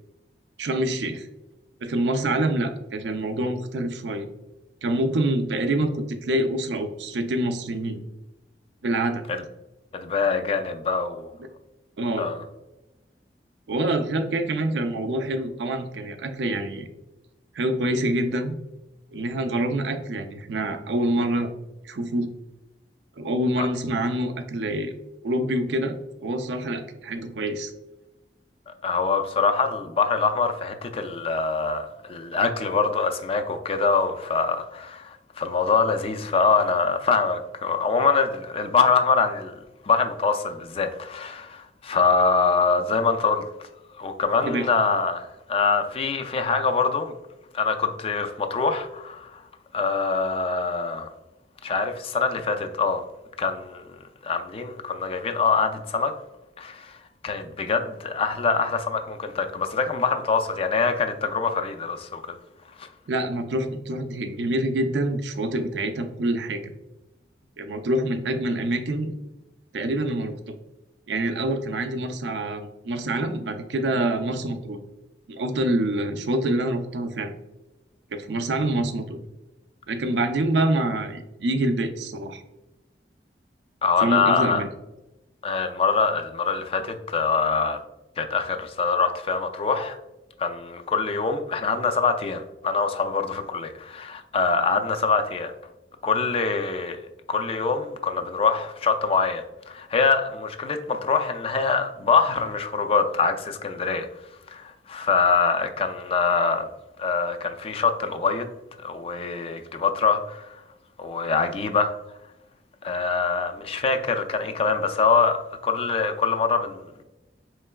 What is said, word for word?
شرم الشيخ. لكن مرسى علم لأ، كان الموضوع مختلف شوية. كان ممكن تقريبا كنت تلاقي أسرة أو أسرتين مصريين بالعدد. ال- الباقي أجانب بقى و... اه. اه. وهو غير كده كمان كان الموضوع حلو طبعا، كان الأكل يعني حاجة كويسة جدا. إن إحنا جربنا أكل يعني إحنا أول مرة نشوفه، أو أول مرة نسمع عنه أكل أوروبي وكده. هو الصراحة لأ، كانت حاجة كويسة. هو بصراحة البحر الأحمر في حتة ال- الأكل برضو أسماك وكده، ف فالموضوع لذيذ. فأه أنا فاهمك. عموما البحر الأحمر عن البحر المتوسط بالذات، فزي ما أنت قلت. وكمان كده. آه، آه، في في حاجة برضو. أنا كنت في مطروح، آه، مش عارف السنة اللي فاتت، اه كان عاملين كنا جايبين اه قعدة سمك. كانت بجد احلى احلى سمك ممكن تاكله، بس ده كان بحر متوسط يعني، هي كانت تجربه فريده بس وكده. لا، مطروح مطروح دي جميلة جدا، الشواطئ بتاعتها بكل حاجة. يعني مطروح من أجمل الأماكن تقريبا اللي رحتها. يعني الأول كان عندي مرسى مرسى علم، بعد كده مرسى مطروح. من أفضل الشواطئ اللي أنا رحتها فعلا كانت في مرسى علم ومرسى مطروح. لكن بعدين بقى ما يجي الباقي الصراحة. اه فمن أفضل انا الأماكن. آه، المره المره اللي فاتت آه، كانت اخر سنه رحت فيها مطروح. كان كل يوم احنا قعدنا سبعة ايام، انا واصحابي برضو في الكليه. آه، قعدنا سبعة ايام. كل كل يوم كنا بنروح في شط معين. هي مشكله مطروح ان هي بحر مش خروجات، عكس اسكندريه. فكان آه، آه، كان في شط الأبيض وكليوباترا وعجيبة. آه، مش فاكر كان ايه كمان، بس هو كل كل مرة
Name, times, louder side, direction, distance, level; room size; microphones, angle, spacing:
voice 1, 0.6-1.3 1.8-4.3 4.8-8.0 8.8-9.2 11.4-11.5 12.0-12.3 13.7-16.9 17.5-18.5 19.1-21.5 21.8-22.3 23.2-24.9 25.2-27.7 44.4-44.7 63.1-66.6 67.6-69.1 69.7-70.5 71.1-74.8 75.3-77.3 78.1-79.2 79.9-82.4 84.0-84.7, right 1 dB, 80° right, 0.4 m, -26 dB
voice 2, 9.9-11.3 12.2-12.4 23.6-23.7 28.7-39.5 39.8-43.4 44.0-47.1 47.5-49.4 49.7-51.1 51.6-53.0 53.4-53.9 54.2-56.1 56.6-56.9 57.2-62.4 62.8-62.9 83.8-84.6 85.4-87.8 88.2-90.0 90.4-95.5 96.0-97.0 97.3-104.1 104.5-106.7 107.0-108.5 108.8-110.5 111.0-111.9 112.8-115.4 115.6-116.8, left 5 dB, 35° left, 0.3 m, -24 dB
4.5 x 3.2 x 2.2 m
head